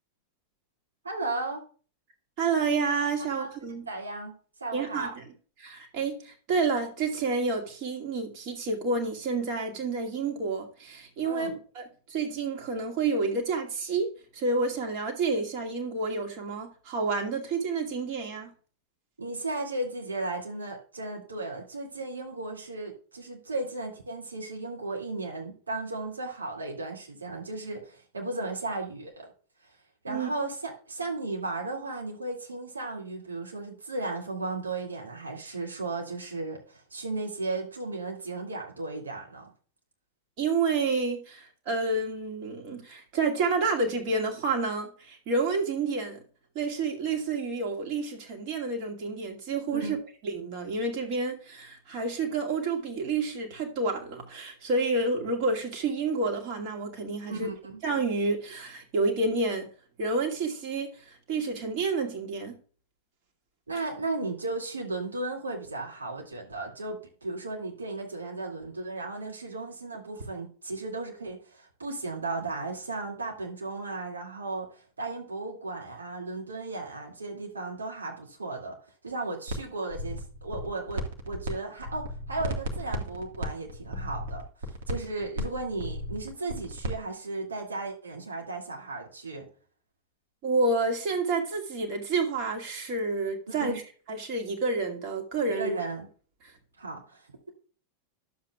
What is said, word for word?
Hello，Hello 呀，小最近鹏，咋样？下午挺好的。好。哎，对了，之前有提你提起过，你现在正在英国，因为我嗯，最近可能会有一个假期，所以我想了解一下英国有什么好玩的推荐的景点呀。你现在这个季节来真的真的对了。最近英国是就是最近的天气是英国一年当中最好的一段时间了，就是也不怎么下雨。然嗯。后像像你玩儿的话，你会倾向于比如说是自然风光多一点呢，还是说就是去那些著名的景点儿多一点儿呢？因为，嗯，在加拿大的这边的话呢，人文景点类似类似于有历史沉淀的那种景点几乎是为嗯。零的，因为这边还是跟欧洲比历史太短了，所以如果是去英国的话，那我肯定还是倾嗯。向于有一点点人文气息、历史沉淀的景点。那那你就去伦敦会比较好，我觉得。就比比如说你订一个酒店在伦敦，然后那个市中心的部分其实都是可以步行到达，像大本钟啊，然后大英博物馆啊、伦敦眼啊这些地方都还不错的。就像我去过的这些，我我我我觉得还哦，还有一个自然博物馆也挺好的。就是如果你你是自己去，还是带家里人去，还是带小孩儿去？我现在自己的计划是暂时嗯，还是一个人的个一个人旅。人。好。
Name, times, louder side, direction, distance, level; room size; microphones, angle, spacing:
voice 1, 1.0-1.6 3.3-3.5 3.9-5.1 11.2-11.6 19.2-29.3 30.0-39.5 49.7-50.0 57.2-57.8 63.7-78.8 79.0-84.5 84.9-89.5 93.5-93.8 95.5-96.1 96.8-97.5, right 2 dB, 75° right, 2.4 m, -35 dB
voice 2, 2.4-3.9 4.7-5.2 5.6-14.1 14.3-18.5 30.1-30.3 40.4-46.2 46.5-50.0 50.2-57.5 57.8-59.7 60.0-62.6 90.4-93.8 94.1-95.7, right 3 dB, 45° right, 2.3 m, -29 dB
sound 1, 79.5-79.6 79.9-81.5 81.8-87.0, equal, 60° right, 1.7 m, -34 dB
11.5 x 7.6 x 2.4 m
figure-of-eight pair, 90°, 0 cm